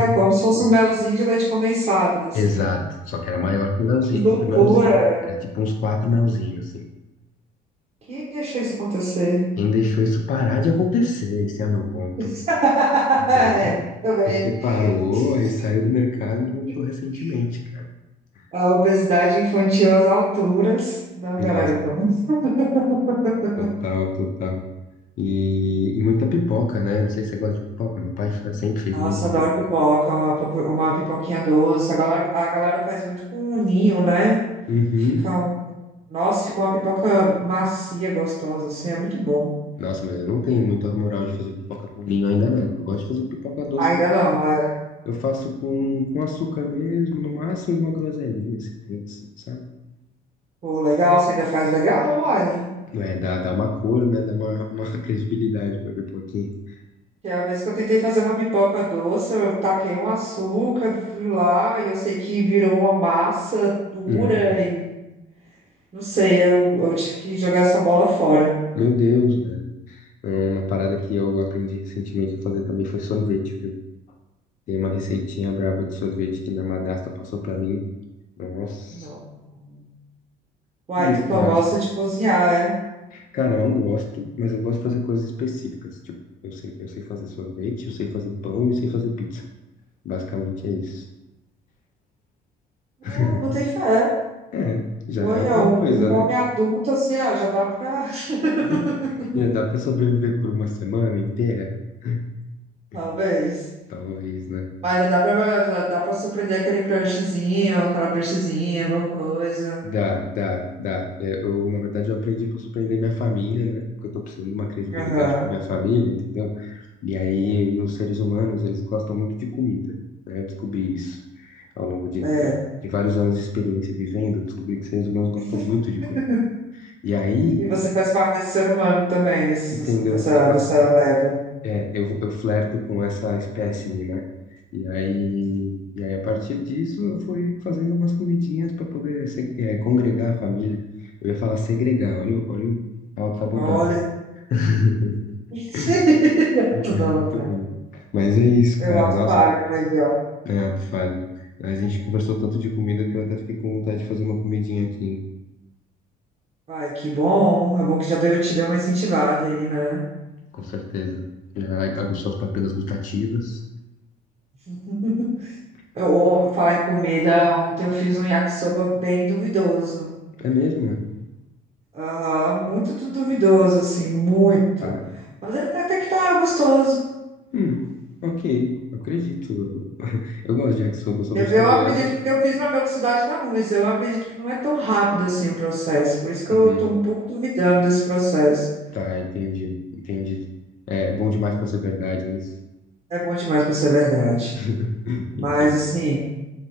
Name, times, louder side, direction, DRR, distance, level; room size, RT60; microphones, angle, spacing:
voice 1, 0.0-2.7 4.1-5.3 8.1-9.4 12.3-13.8 14.0-14.5 18.5-23.7 28.9-34.4 35.2-35.5 36.1-39.5 43.8-44.7 50.6-52.7 57.2-64.9 65.9-68.5 78.9-79.2 79.6-79.8 80.9-82.7 93.1-94.1 95.2-99.4 102.9-103.6 104.8-109.8 114.9-115.4 122.2-122.6 125.4-125.6 126.3-126.4 127.6-131.4 143.5-144.0 145.5-147.5 148.8-150.2 156.7-160.0 164.7-165.5 165.9-170.1 171.9-175.0 175.4-177.0 181.3-188.7 193.1-194.5 195.3-196.2, right 1 dB, 40° right, -5 dB, 0.7 m, -20 dB
voice 2, 2.3-4.9 5.5-6.8 9.6-12.3 13.3-13.8 14.3-17.8 21.4-21.7 23.6-24.6 25.2-29.4 34.7-35.3 39.8-44.0 45.1-49.2 49.5-49.6 52.9-56.8 64.1-64.4 68.8-73.7 74.7-77.8 78.4-79.1 81.0-81.5 83.1-86.2 86.4-89.4 90.0-91.0 93.0-93.4 94.5-94.8 95.1-96.3 98.6-98.8 99.3-101.7 102.0-102.2 102.9-103.1 103.9-104.7 109.8-119.8 120.3-122.5 122.8-126.2 126.8-127.6 129.7-130.6 131.6-134.2 134.7-140.8 141.2-142.8 143.2-143.8 144.5-145.1 145.7-146.0 146.8-147.6 147.9-149.3 150.5-155.2 160.5-161.2 161.5-163.6 170.4-171.0 174.8-175.0 177.5-177.8 178.2-178.7 179.0-182.1 186.5-186.8 188.9-190.4 190.9-192.5 194.5-195.7, left 4 dB, 50° left, 3 dB, 0.4 m, -24 dB
3.3 x 3.2 x 2.8 m, 0.99 s
cardioid pair, 110°, 17 cm